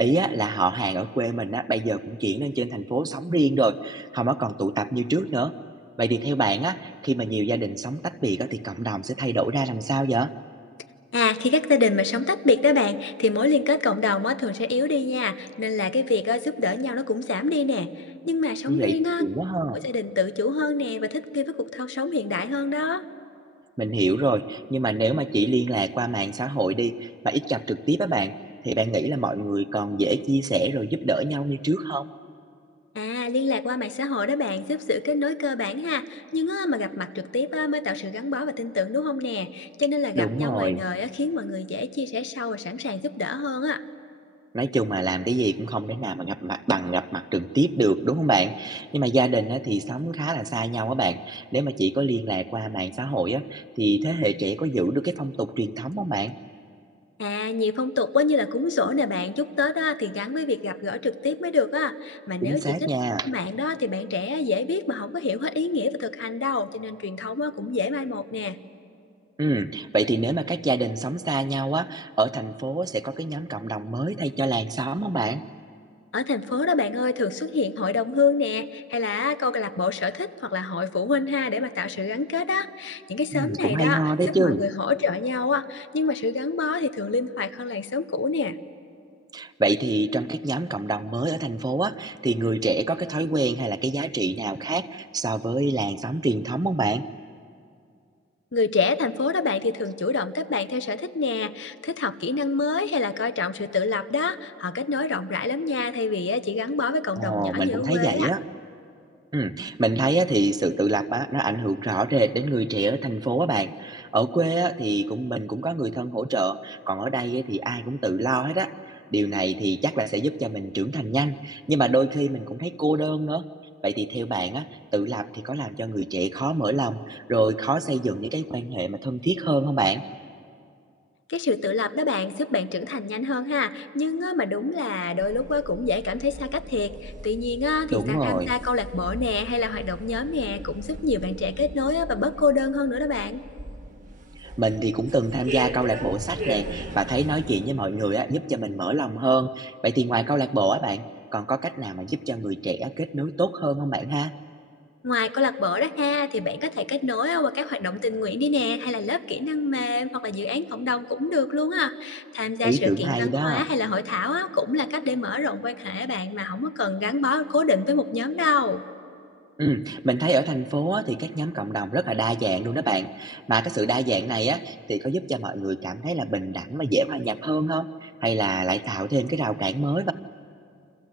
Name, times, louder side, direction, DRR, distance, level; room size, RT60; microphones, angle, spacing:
voice 1, 0.0-5.5 6.0-10.3 18.7-19.8 23.8-28.3 28.6-32.1 40.2-40.8 44.5-56.3 62.4-63.3 69.4-75.4 83.3-84.6 89.3-97.0 107.2-108.4 109.3-123.4 123.8-124.7 124.9-130.0 137.9-138.5 144.4-151.0 151.3-154.3 162.6-163.7 169.6-180.1, right 2 dB, 20° right, 14 dB, 0.6 m, -25 dB
voice 2, 11.1-17.9 18.2-19.3 19.7-23.0 32.9-43.8 57.2-62.9 63.2-68.6 76.1-88.6 98.5-108.3 131.3-143.4 155.0-168.8, left 4 dB, 80° left, 12 dB, 0.8 m, -25 dB
sound 1, 135.2-147.7, right 1 dB, 45° right, 1.4 m, -37 dB
29.5 x 26.5 x 7.7 m, 2.4 s
head